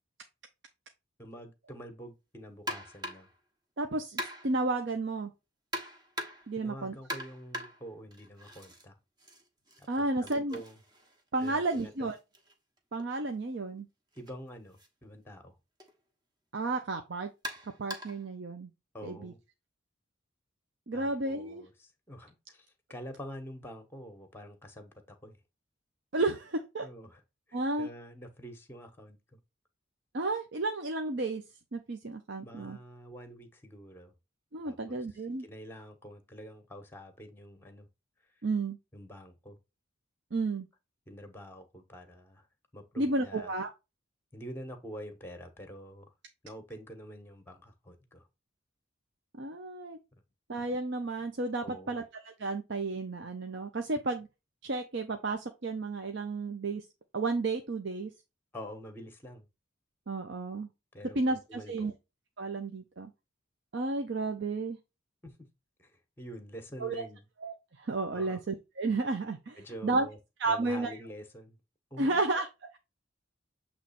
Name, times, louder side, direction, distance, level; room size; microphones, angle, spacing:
voice 1, 1.2-3.3 6.6-9.0 9.8-10.8 11.4-12.1 14.1-15.6 18.9-19.4 20.9-25.4 26.8-27.2 27.5-29.4 32.4-34.1 34.6-37.9 38.3-38.4 38.9-39.6 41.1-42.5 42.7-43.5 44.3-46.1 46.4-48.3 50.1-50.2 51.6-52.0 58.5-59.5 60.9-61.9 65.2-65.5 65.8-67.2 68.1-68.4 69.6-70.2 70.5-71.6 71.9-72.2, equal, 10° left, 1.1 m, -47 dB
sound 1, 2.7-3.4 4.2-4.7 5.7-6.6 7.1-8.9 9.2-13.1 14.1-14.3 14.8-14.9 15.8-15.9 17.4-18.3, equal, 20° right, 1.1 m, -42 dB
voice 2, 3.8-5.3 6.5-7.0 9.9-10.6 11.3-12.2 12.9-13.9 16.5-17.3 17.8-18.7 19.0-19.3 20.9-21.7 26.1-26.9 27.5-27.9 30.1-31.4 31.7-32.8 34.5-35.5 38.4-38.8 40.3-40.7 43.0-43.7 49.4-50.0 50.5-54.3 54.6-56.9 57.1-58.1 60.1-60.7 61.1-61.9 62.4-63.1 63.7-64.8 66.8-67.0 67.4-70.1 70.4-70.9 72.0-72.5, right 3 dB, 60° right, 0.6 m, -32 dB
7.6 x 3.1 x 4.1 m
head